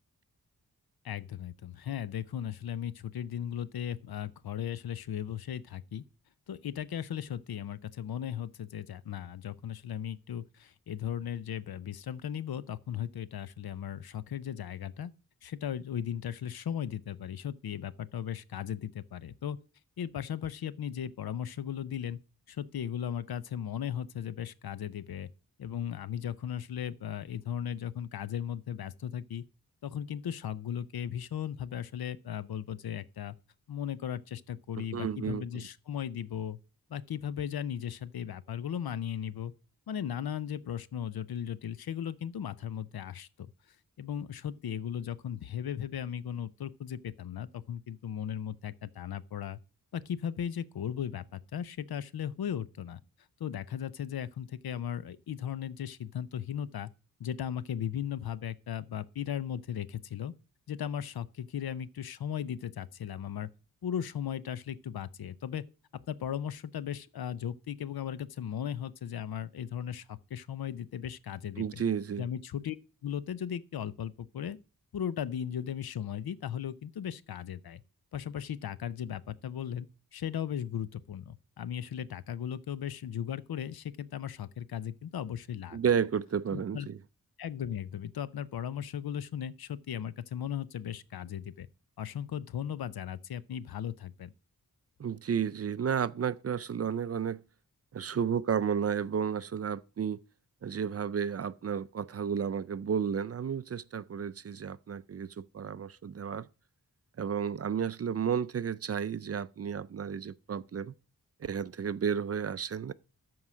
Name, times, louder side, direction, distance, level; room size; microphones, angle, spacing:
voice 1, 1.0-6.0 6.5-15.1 15.4-19.6 20.0-22.2 22.5-25.3 25.6-29.4 29.8-33.3 33.7-36.6 36.9-39.5 39.9-43.5 44.0-49.6 49.9-53.0 53.4-56.9 57.2-60.3 60.7-63.5 63.8-65.6 66.1-71.8 72.2-72.8 73.0-74.6 74.9-77.8 78.1-79.9 80.1-85.8 86.5-86.9 87.4-91.7 92.0-94.3, left 9 dB, 85° left, 0.7 m, -37 dB
voice 2, 34.8-35.5 71.6-72.3 85.7-87.0 95.0-97.4 97.9-100.2 100.6-106.5 107.2-110.9 111.4-112.9, right 7 dB, 45° right, 0.4 m, -32 dB
13.0 x 4.8 x 6.2 m
wide cardioid pair, 120°, 36 cm